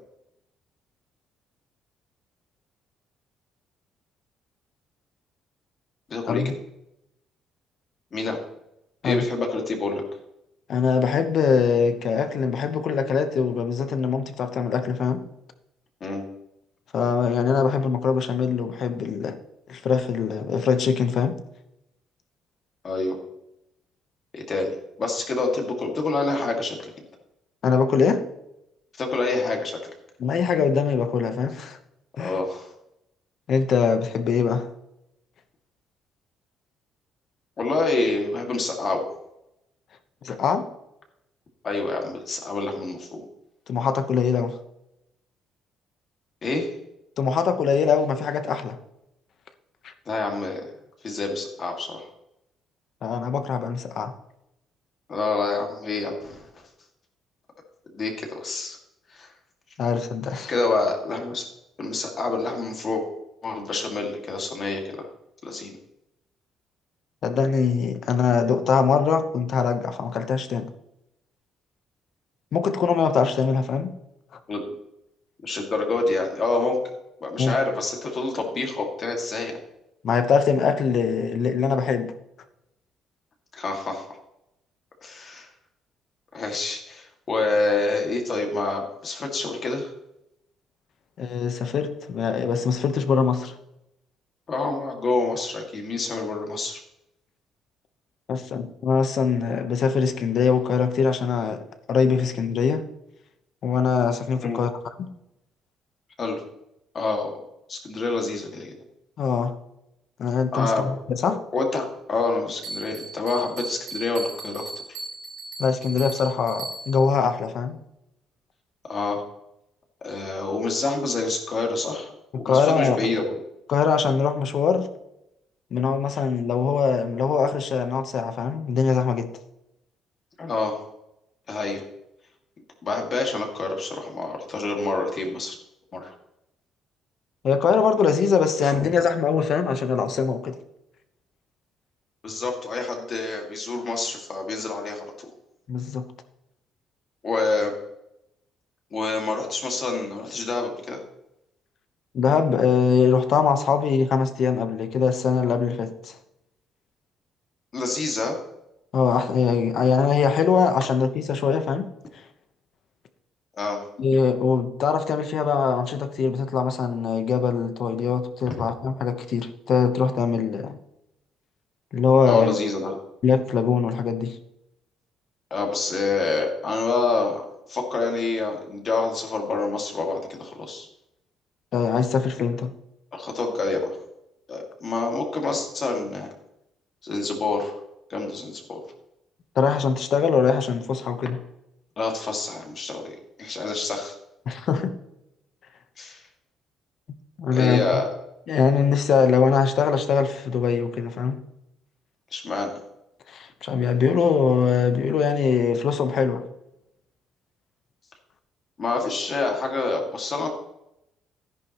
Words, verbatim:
بتاكل ايه؟ ميلا، ايه أنا بتحب اكلات ايه بقول لك؟ أنا بحب كأكل، بحب كل الأكلات وبالذات إن مامتي بتعرف تعمل أكل، فاهم؟ امم. فيعني أنا بحب المكرونة بشاميل وبحب ال- الفراخ ال- الفرايد تشيكن، فاهم؟ ايوه. ايه تاني بس كده؟ بتاكل بتاكل على حاجه شكلك انت؟ أنا باكل إيه؟ بتاكل اي حاجه شكلك؟ ما أي حاجة قدامي باكلها، فاهم؟ اه. أنت بتحب إيه بقى؟ والله بحب المسقعه. مسقعة؟ ايوه يا عم، المسقعه باللحمه المفرومه. طموحاتك قليلة أوي. ايه؟ طموحاتك قليلة أوي، ما في حاجات أحلى. لا يا عم، في ازاي مسقعه بصراحه. أنا بكره بقى المسقعة. لا لا يا عم، ايه يا عم؟ ليه كده بس؟ مش عارف صدق. كده بقى لحمه مس- المسقعه باللحمه المفرومه والبشاميل كده صينيه كده لذيذ. صدقني أنا دقتها مرة كنت هرجع فما أكلتهاش تاني. ممكن تكون أمي ما بتعرفش تعملها، فاهم؟ مش الدرجات دي يعني، اه ممكن. بقى مش ممكن. عارف، بس انت تقول طبيخه وبتاع ازاي يعني؟ ما هي بتعرف تعمل أكل اللي, اللي أنا بحبه. ماشي. وايه طيب، ما سافرتش قبل كده؟ أه سافرت ب- بس ما سافرتش برا مصر. اه، ما جوه مصر اكيد، مين سافر بره مصر؟ بس أنا أصلا بسافر اسكندرية والقاهرة كتير عشان أنا قرايبي في اسكندرية وأنا ساكنين في مم. القاهرة، فاهم؟ حلو. اه، اسكندريه لذيذه كده كده. اه. آه، أنت من اه. اسكندرية صح؟ وانت؟ اه، انا من اسكندريه. انت بقى حبيت اسكندريه ولا القاهره اكتر؟ لا اسكندرية بصراحة جوها أحلى، فاهم؟ اه. آه، ومش زحمه زي القاهره صح؟ والمسافات مش القاهرة بعيده برضه. القاهرة عشان نروح مشوار بنقعد مثلا، لو هو لو هو آخر الشارع نقعد ساعة، فاهم؟ الدنيا زحمة جدا. اه. ايوه. بحبهاش انا القاهره بصراحه، ما رحتهاش غير مرتين مثلا. مره. هي القاهرة برضه لذيذة بس يعني الدنيا زحمة أوي، فاهم؟ عشان العاصمة وكده. بالظبط، واي حد بيزور مصر فبينزل عليها على طول. بالظبط. و... وما رحتش مثلا، ما رحتش دهب قبل كده؟ دهب آه، رحتها مع أصحابي خمس أيام قبل كده السنة اللي قبل اللي فاتت. لذيذة. اه أح- يعني هي حلوة عشان رخيصة شوية، فاهم؟ اه. إيه، وبتعرف تعمل فيها بقى أنشطة كتير، بتطلع مثلا جبل طويليات، بتطلع فاهم حاجات كتير، ت- تروح تعمل اللي اه، هو لذيذة ده. بلاك لاجون والحاجات دي. اه، بس آه انا بقى بفكر يعني دي واحد سفر بره مصر بقى بعد كده خلاص. آه، عايز تسافر فين طب؟ الخطوة الجاية بقى، ما ممكن مثلا زنزبار. جامدة زنزبار. أنت رايح عشان تشتغل ولا رايح عشان فسحة وكده؟ لا، اتفسح يعني، مش شغل ايه، مش عايز اشتغل. أنا هي. يعني نفسي لو أنا هشتغل أشتغل في دبي وكده، فاهم؟ اشمعنى؟ مش عارف يعني، بيقولوا بيقولوا يعني فلوسهم حلوة. ما فيش حاجة، بس انا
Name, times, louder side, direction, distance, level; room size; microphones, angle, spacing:
voice 1, 6.1-6.4 8.1-8.4 9.0-10.0 16.0-16.2 22.8-23.2 24.3-26.9 29.0-29.9 32.2-32.7 37.6-39.0 41.6-43.1 46.4-46.7 50.1-50.6 51.0-52.1 55.1-56.5 57.9-58.8 59.1-59.3 60.5-61.4 61.8-63.0 63.4-65.1 65.4-65.8 74.5-74.6 75.4-76.8 77.2-79.6 83.5-84.0 85.0-85.5 86.3-89.9 94.5-96.8 104.4-104.6 106.2-106.4 106.9-107.3 107.7-108.7 110.5-110.9 111.2-111.8 112.1-114.6 118.9-119.2 120.0-122.1 122.5-123.3 130.4-130.8 131.5-131.8 132.8-135.6 135.9-136.1 142.2-145.3 147.2-147.7 148.9-151.0 157.7-158.4 163.6-163.8 172.3-172.9 175.5-177.4 177.7-180.9 183.1-183.9 184.5-186.3 187.0-187.7 188.1-188.8 192.0-194.1 196.0-196.2 197.5-198.1 202.3-202.7 208.8-210.5, left 3 dB, 35° left, 2.1 m, -27 dB
voice 2, 10.7-15.2 16.9-19.4 19.7-21.4 27.6-28.2 30.2-31.8 32.2-32.4 33.5-34.7 40.2-40.7 43.7-44.6 47.2-48.8 49.8-49.9 53.0-54.1 59.8-60.5 67.2-70.7 72.5-73.9 77.4-77.6 80.0-82.1 91.2-93.5 98.3-101.6 101.9-102.9 103.6-104.7 105.0-105.1 109.2-109.6 110.2-111.4 115.6-117.8 122.3-123.0 123.7-124.9 125.7-129.3 137.4-140.6 145.7-146.1 152.1-156.2 158.9-161.9 164.0-170.8 171.9-172.6 173.2-174.4 181.7-182.7 189.5-191.4 194.5-195.0 197.4-198.0 198.5-201.4 203.3-206.4, left 6 dB, 50° left, 1.0 m, -22 dB
Bell, 112.6-117.1, right 2 dB, 75° right, 4.2 m, -37 dB
13.5 x 10.5 x 3.0 m
cardioid pair, 155°, 0 cm